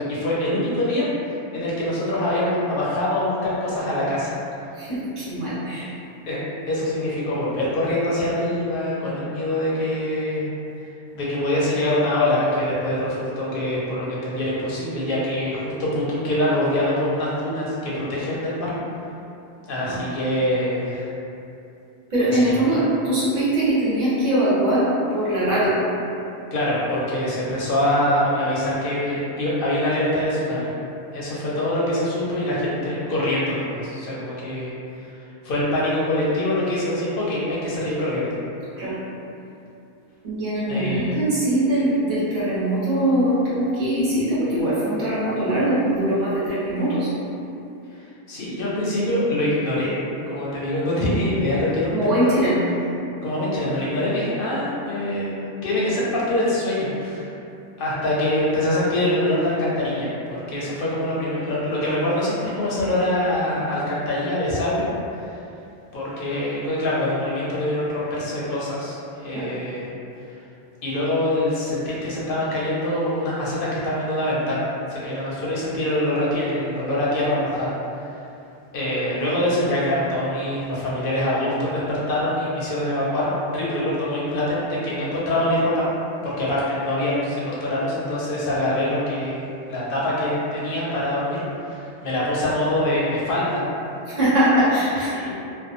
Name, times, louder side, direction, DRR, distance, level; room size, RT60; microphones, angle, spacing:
voice 1, 0.0-4.3 6.3-6.4 6.7-10.4 11.1-18.7 19.7-21.1 22.7-22.8 26.5-30.7 31.1-34.7 35.1-35.2 35.4-38.4 40.7-41.2 48.3-49.9 50.3-52.3 53.2-57.3 57.8-64.8 65.9-69.9 70.8-77.8 78.7-85.9 86.2-93.6 95.1-95.3, left 1 dB, 55° left, -7 dB, 0.7 m, -24 dB
voice 2, 4.7-5.9 19.8-20.0 22.1-24.9 25.1-25.7 38.8-38.9 40.2-47.1 51.9-52.6 69.3-69.5 94.1-95.2, right 1 dB, 40° right, -11 dB, 0.9 m, -22 dB
2.5 x 2.2 x 2.4 m, 2.7 s
omnidirectional pair, 1.2 m